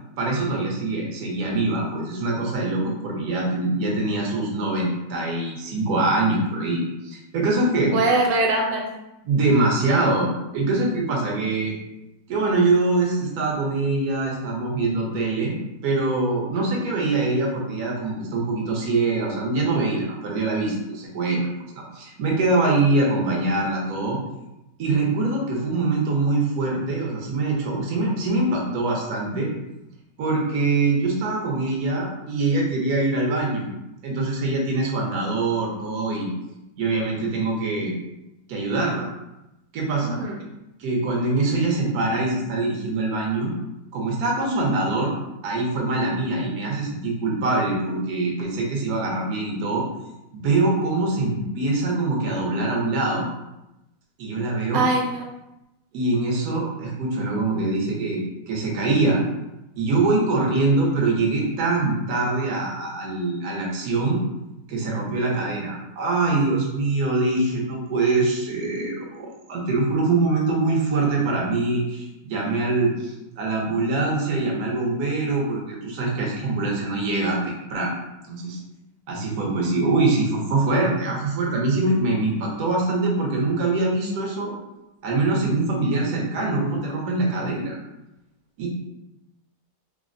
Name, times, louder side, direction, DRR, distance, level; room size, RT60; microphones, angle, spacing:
voice 1, 0.2-8.0 9.2-11.7 12.3-15.6 15.8-21.4 21.9-24.2 24.8-29.5 30.2-33.7 34.0-36.3 36.8-37.9 38.5-39.1 39.7-40.2 40.8-43.6 43.9-45.1 45.4-49.8 50.3-53.3 54.2-54.9 55.9-59.2 59.8-64.2 64.7-77.9 78.3-78.6 79.1-84.5 85.0-87.8 88.6-88.7, right 2 dB, 65° right, -2 dB, 1.1 m, -23 dB
voice 2, 7.9-8.9 40.0-40.4 54.7-55.2, right 2 dB, 90° right, -1 dB, 1.3 m, -22 dB
3.4 x 2.0 x 2.5 m, 0.92 s
omnidirectional pair, 1.9 m